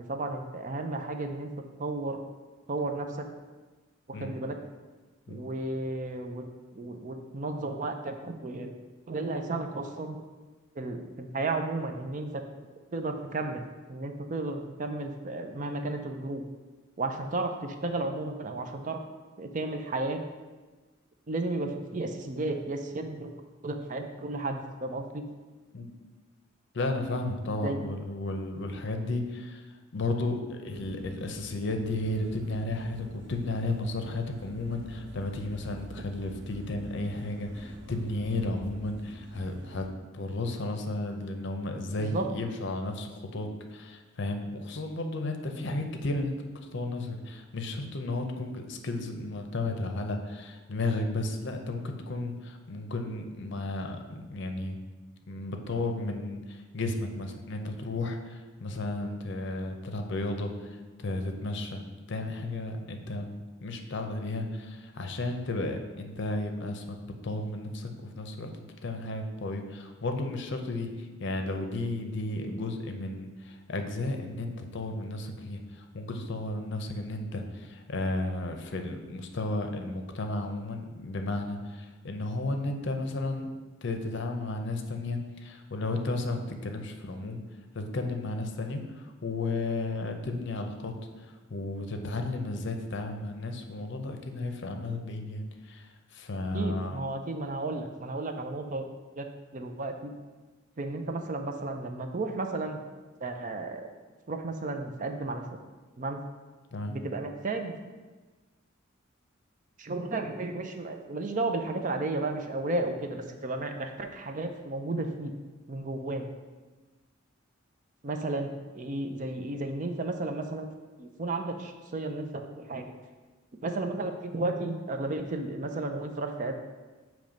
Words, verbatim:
طبعا انت اهم حاجه ان انت تطور تطور نفسك، واخد مم. بالك، و... و... و- وتنظم وقتك، و- وده اللي هيساعدك اصلا في ال- في الحياه عموما، ان انت تقدر تكمل، ان انت تقدر تكمل في- مهما كانت الظروف. وعشان تعرف تشتغل عموما، او عشان تعرف تعمل حياه، لازم يبقى في في اساسيات، في اساسيات موجوده في حياه كل حد، فاهم قصدي؟ لا أنا فاهمك طبعا، زي وال- وال- والحاجات دي برضو ال- الأساسيات دي هي اللي بتبني عليها حياتك، وبتبني عليها مسار حياتك عموما. لما تيجي مثلا تخلف، تيجي تعمل أي حاجة، تبني عيلة عموما، هت- هتورثها مثلا لأن هما إزاي بالظبط. يمشوا على نفس خطوك. فاهم؟ وخصوصا برضو إن أنت في حاجات كتير إن أنت ممكن تطور نفسك. مش شرط إن هو تكون سكيلز معتمدة على دماغك بس، لا أنت ممكن تكون ممكن مع يعني بتطور من جسمك مثلا، إن أنت تروح مثلا ت- تلعب رياضة، ت- تتمشى، تعمل حاجة انت مش متعود عليها، عشان تبقى انت يبقى اسمك بتطور من نفسك، وفي نفس الوقت انت بتعمل حاجة قوية. وبرضه مش شرط دي، يعني لو دي دي جزء من أجزاء إن أنت تطور من نفسك فيها، ممكن تطور من نفسك إن أنت آه، في المستوى المجتمع عموما، بمعنى إن هو إن أنت مثلا ت- تتعامل مع ناس تانية. ولو أنت مثلا ما بتتكلمش في العموم، تتكلم مع ناس تانية وتبني علاقات، وتتعلم ازاي تتعامل مع الناس. والموضوع ده اكيد هيفرق على المدى البعيد يعني. ف اكيد، ما هو اكيد، ما انا هقول لك ما انا هقول لك على نقطه جت دلوقتي، في ان انت مثلا مثلا لما تروح مثلا آه، تروح مثلا تقدم على شغل، تمام، تمام. بتبقى محتاج مش محتاج مش مش- ماليش دعوه بالحاجات العاديه بقى، مش اوراق وكده بس، بتبقى محتاج حاجات موجوده فيك من جواك. مثلا ايه؟ زي ايه؟ زي ان انت مثلا مثلا يكون عندك الشخصيه ان انت تقول حاجه. مثلا مثلا في دلوقتي اغلبيه ال- مثلا وانت رايح تقدم،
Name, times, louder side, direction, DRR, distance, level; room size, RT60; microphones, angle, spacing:
voice 1, 0.0-1.5 1.8-2.2 2.7-3.3 4.1-4.6 5.3-6.4 6.7-8.7 9.1-10.2 10.8-12.4 12.9-16.4 17.0-19.0 19.4-20.2 21.3-23.3 23.6-25.2 27.6-27.8 42.0-42.2 96.5-98.8 99.2-99.3 99.5-100.1 100.8-102.8 103.2-103.9 104.3-105.6 106.0-106.2 106.9-107.7 109.8-115.3 115.7-116.2 118.0-120.7 121.0-122.8 123.6-126.5, right 2 dB, 40° right, 5 dB, 0.5 m, -33 dB
voice 2, 26.7-39.9 40.1-54.8 55.3-61.8 62.1-63.3 63.6-83.5 83.8-87.4 87.7-97.1 106.7-106.9, left 2 dB, 55° left, 5 dB, 0.6 m, -33 dB
sound 1, 30.7-39.9, right 1 dB, 55° right, 0.8 m, -46 dB
7.1 x 3.1 x 5.0 m, 1.3 s
head